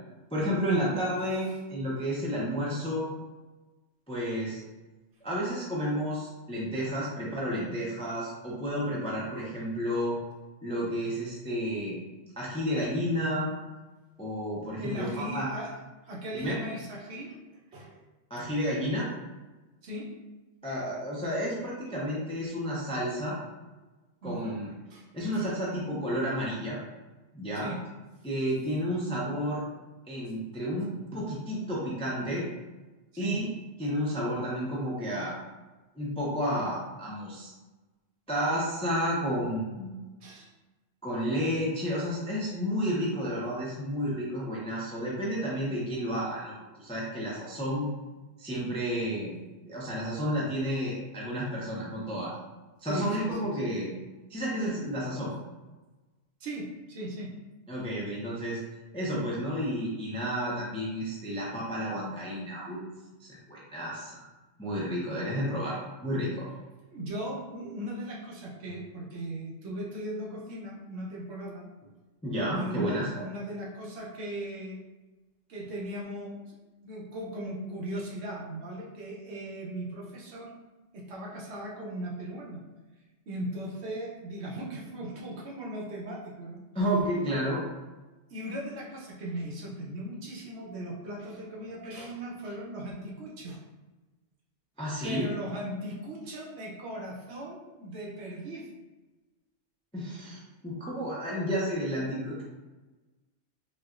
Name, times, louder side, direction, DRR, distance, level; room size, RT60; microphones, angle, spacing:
voice 1, 0.3-3.1 4.1-4.6 5.2-10.2 10.6-12.0 12.4-13.5 14.2-15.5 16.3-16.6 18.3-19.1 20.6-23.4 24.2-24.7 25.1-26.8 27.3-27.7 28.2-29.6 30.1-32.5 33.2-33.5 33.8-35.4 36.0-37.5 38.3-39.9 41.0-47.9 48.4-49.3 49.6-52.3 52.8-53.9 54.3-55.4 57.7-58.6 58.9-62.9 63.2-64.2 64.6-66.5 72.2-73.2 86.7-87.6 94.8-95.3 99.9-102.4, equal, 10° left, -6 dB, 0.4 m, -31 dB
voice 2, 14.8-15.7 16.1-17.4 17.7-18.0 19.8-20.1 24.2-24.6 24.9-25.5 27.6-27.8 33.1-33.4 40.2-40.5 52.9-53.6 56.4-57.3 65.2-65.3 66.9-71.6 72.5-74.8 75.5-76.6 76.8-80.5 80.9-82.6 83.3-86.6 88.3-93.6 95.0-98.7, right 1 dB, 70° right, -3 dB, 1.0 m, -38 dB
4.3 x 2.3 x 2.4 m, 1.2 s
omnidirectional pair, 1.2 m